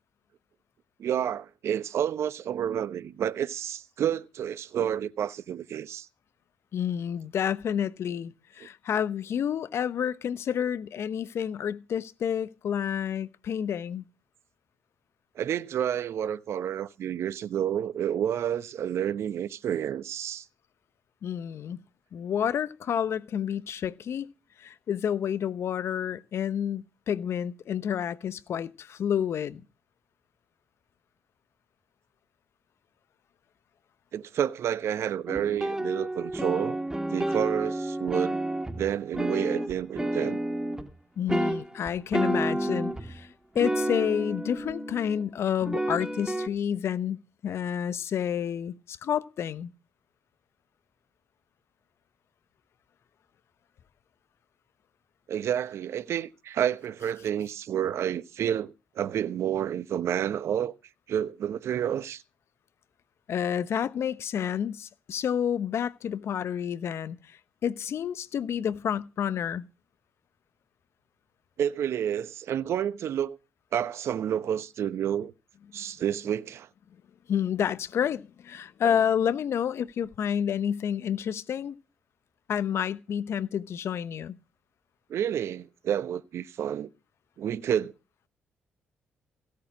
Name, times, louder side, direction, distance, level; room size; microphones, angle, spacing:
voice 1, 1.0-6.1 15.4-20.5 34.1-36.8 37.1-38.4 38.8-40.4 55.3-60.7 61.1-62.2 71.6-73.4 73.7-75.3 75.7-76.7 78.8-79.0 85.1-86.9 87.4-87.9, right 9 dB, 65° right, 0.9 m, -29 dB
voice 2, 6.7-14.0 21.2-21.8 22.1-24.3 24.6-29.6 41.2-49.7 63.3-69.7 77.3-81.7 82.5-84.4, left 8 dB, 60° left, 1.0 m, -29 dB
sound 1, 35.3-40.9 41.3-43.3 43.6-45.3 45.6-46.5, right 1 dB, 10° right, 2.2 m, -30 dB
16.5 x 8.5 x 6.1 m
hypercardioid pair, 45°, 5 cm